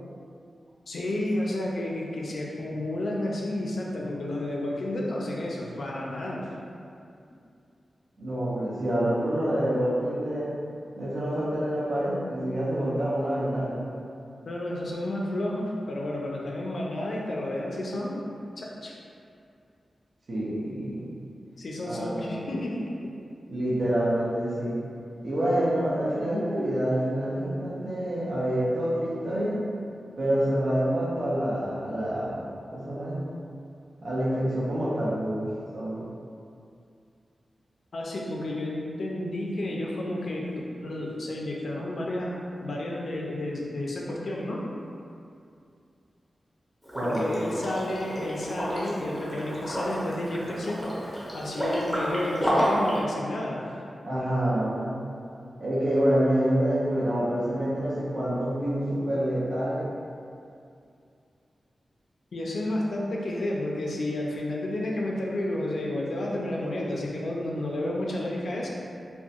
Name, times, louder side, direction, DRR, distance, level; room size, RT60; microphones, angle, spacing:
voice 1, 0.9-6.5 14.4-18.2 18.6-18.9 21.6-22.8 23.0-23.1 37.9-40.5 40.8-44.6 47.0-50.9 51.3-53.7 62.3-68.7, left 1 dB, 70° left, -3 dB, 0.4 m, -31 dB
voice 2, 8.2-10.5 11.0-13.8 20.3-21.1 21.8-22.3 23.5-24.8 25.2-29.6 30.2-32.4 32.7-33.3 34.0-36.0 46.9-47.5 54.0-54.9 55.6-59.9, right 1 dB, 65° right, -8 dB, 0.6 m, -27 dB
Liquid, 46.8-53.0, equal, 5° right, 0.7 m, -30 dB
2.7 x 2.1 x 2.4 m, 2.5 s
cardioid pair, 70°, 0 cm